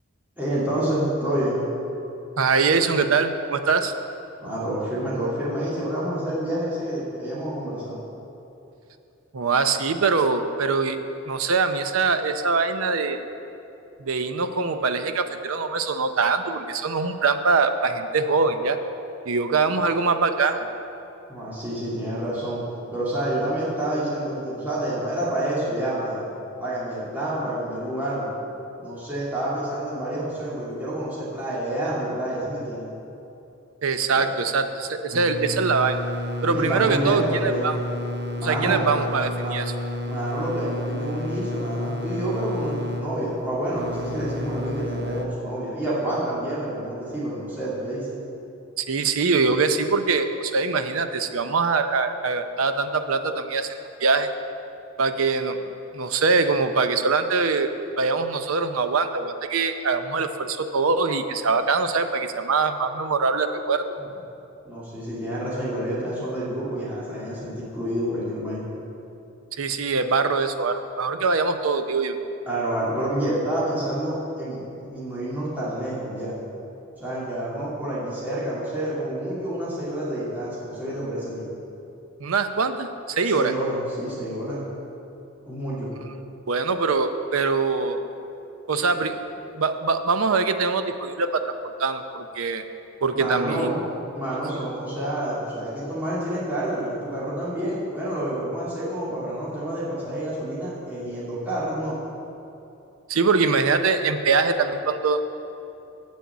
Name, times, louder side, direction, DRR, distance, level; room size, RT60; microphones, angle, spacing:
voice 1, 0.4-1.6 4.4-8.0 21.3-22.6 22.9-26.2 26.6-28.3 28.8-32.9 34.1-34.2 36.5-37.7 38.3-38.9 39.4-39.6 40.0-48.1 64.0-64.1 64.6-68.7 72.5-76.4 77.0-81.5 83.3-84.7 85.4-85.9 93.1-93.8 94.1-102.0, right 1 dB, 10° right, -10 dB, 2.4 m, -28 dB
voice 2, 2.4-3.9 9.3-13.2 14.0-18.8 19.3-20.7 33.8-36.0 36.4-37.8 38.4-39.7 48.8-54.3 55.0-55.6 55.9-57.7 58.0-63.8 69.6-72.2 82.2-83.5 86.5-88.0 88.7-89.2 89.6-91.5 91.8-92.6 93.0-93.7 103.1-105.3, right 4 dB, 85° right, 8 dB, 0.6 m, -23 dB
sound 1, 35.1-45.3, left 1 dB, 50° right, 0.8 m, -31 dB
8.2 x 6.3 x 8.3 m, 2.9 s
head